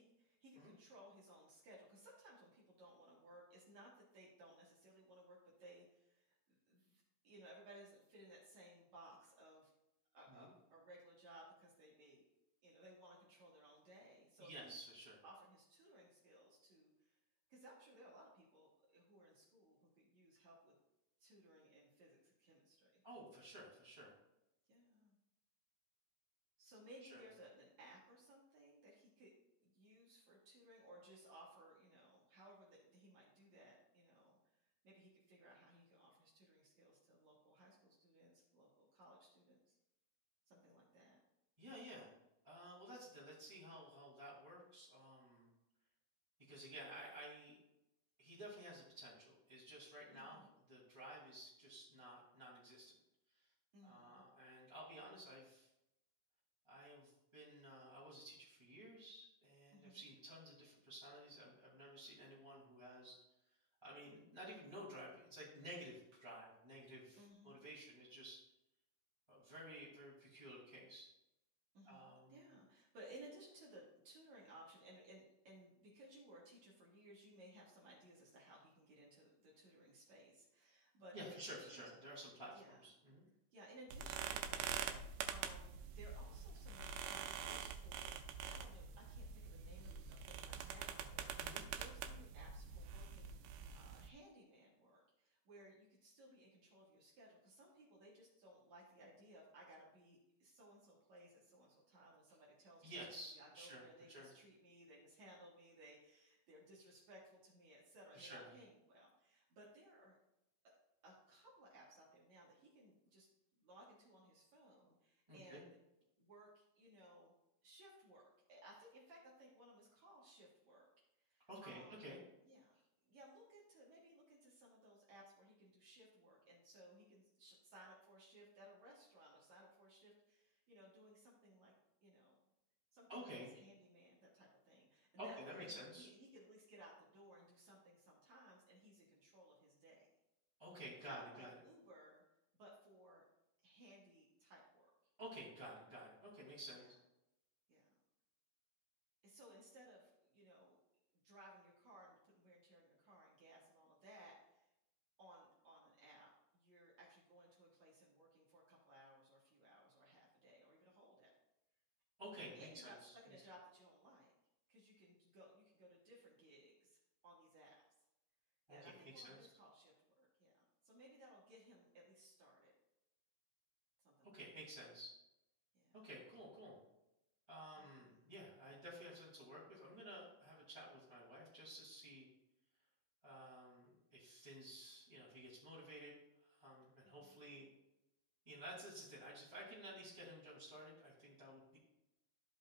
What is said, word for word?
He, he can mm-hmm. control his own schedule. Because sometimes when people don't want to work, it's not that they don't necessarily want to work, but they, you know, everybody doesn't fit in that same box of a, mm-hmm. a, a regular job because they may, you know, they want to control their own day. So yes, for sure. Offering his tutoring skills to, because I'm sure there are a lot of people who are in school who could use help with tutoring in physics and chemistry. Oh, for sure, for sure. Yeah. So maybe sure. there's a, an app or something that he could use for tutoring, or just offer, you know, however that he might do that, you know, maybe he could figure out how he can offer his tutoring skills to local high school students, local college students, something like that. Yeah, yeah. Uh, well, that's the, let's see how, how that works. Um, because again, I, I he definitely has the potential. It's just right now the drive is just not non-existent. Mm-hmm. Uh, and I'll be honest, I've I've been uh, I was a teacher for years, and mm-hmm. I've seen tons of different personalities. I've, I've never seen anyone who has, I mean, not even no drive. It's like negative drive, negative mm-hmm. motivation. It's just a very, very peculiar case. Mm-hmm. Um, yeah, but in addition to the tutoring option, and, and and because you were a teacher for years, you may have some ideas as to how he can get into the tutoring space. But yeah, for sure, for sure. There are some platforms. Yeah, mm-hmm. yeah in addition, um, there are also some. I don't know, I can't think of the name of them, but there's some apps for working uh, handyman work, where you could still be in control of your schedule. Because some people, they just don't like the idea of, I gotta be so-and-so place at so-and-so time when somebody tells me, yes, I go sure, there, they sure. mistreat me, they mishandle me, they, they're disrespectful to me, et cetera. Sure. They're not paying well. But there are a, a couple of apps out there now that he can just log into on his phone okay. and work, you know, shift work. I think, in fact, I think one of them is called Shift Work. Okay, um, okay. Yeah. Yeah, look into, maybe look into some of those apps where he can do shift work. And so he can sh- sign up for a shift at a restaurant, or sign up for a shift, you know, doing something like, you know, something okay. like handyman, that type of thing. And okay, that, that makes sense. He, he could at least get out the door and do something sometimes, and he's in control of his day. Okay, got it, got it. Uber, but for handy type work. Okay, got it, got it. Okay, makes sense. Yeah. And so instead of, you know, driving your car and putting wear and tear in your car and gas and all of that on on an app, you're actually going to a place and working for a couple hours or a few hours or half a day or even a whole day. Okay, and makes sense. Stuck in a job that you don't like, because you can go you can go to different gigs on these apps. And okay, I think makes sense. It's called shift work, yeah. So maybe that'll get him at least started. Something. Okay, like makes sense. Yeah. Okay, cool, cool. Um, yeah, I definitely have something to work with. I'm gonna have a chat with my wife just to see um, if things, you know, if he gets motivated, um, and hopefully, you know, that's, that's the thing. I just, if I can at least get him jump started, I think that would be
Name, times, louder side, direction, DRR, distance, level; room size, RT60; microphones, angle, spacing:
voice 1, 0.0-9.7 10.1-12.2 12.6-14.9 15.2-17.2 17.5-20.7 21.2-23.0 24.7-25.1 26.6-29.3 29.6-34.4 34.8-39.8 40.5-41.2 50.1-50.5 53.7-54.2 59.7-60.0 67.2-67.6 71.7-81.8 82.5-82.7 83.5-110.2 111.0-113.3 113.6-115.8 116.2-117.3 117.6-118.2 118.5-120.9 121.2-122.0 122.5-122.8 123.1-131.7 132.0-132.4 132.9-140.1 141.0-142.2 142.6-143.2 143.6-144.8 146.7-146.9 147.7-147.9 149.2-150.8 151.1-154.7 155.2-156.3 156.5-161.3 162.5-164.3 164.7-167.7 168.7-170.5 170.8-172.7 174.0-174.4 175.7-175.9 177.8-178.1 187.0-187.4, right 1 dB, 65° right, -5 dB, 2.8 m, -62 dB
voice 2, 14.4-15.2 23.0-24.1 27.0-27.2 41.6-42.1 42.4-45.5 46.4-47.6 48.2-52.9 53.8-55.7 56.6-63.2 63.8-68.4 69.3-71.1 71.8-72.4 81.1-83.2 91.4-91.6 102.8-104.3 108.1-108.5 115.3-115.6 121.5-122.2 133.1-133.6 135.2-136.1 140.6-141.6 145.2-146.9 162.2-163.1 168.7-169.5 174.2-175.1 175.9-176.8 177.5-182.3 183.2-186.1 186.4-187.7 188.5-191.8, equal, 10° right, -9 dB, 2.5 m, -54 dB
sound 1, 83.9-94.1, right 7 dB, 90° right, 2.2 m, -46 dB
13.5 x 5.3 x 2.5 m, 0.87 s
omnidirectional pair, 3.6 m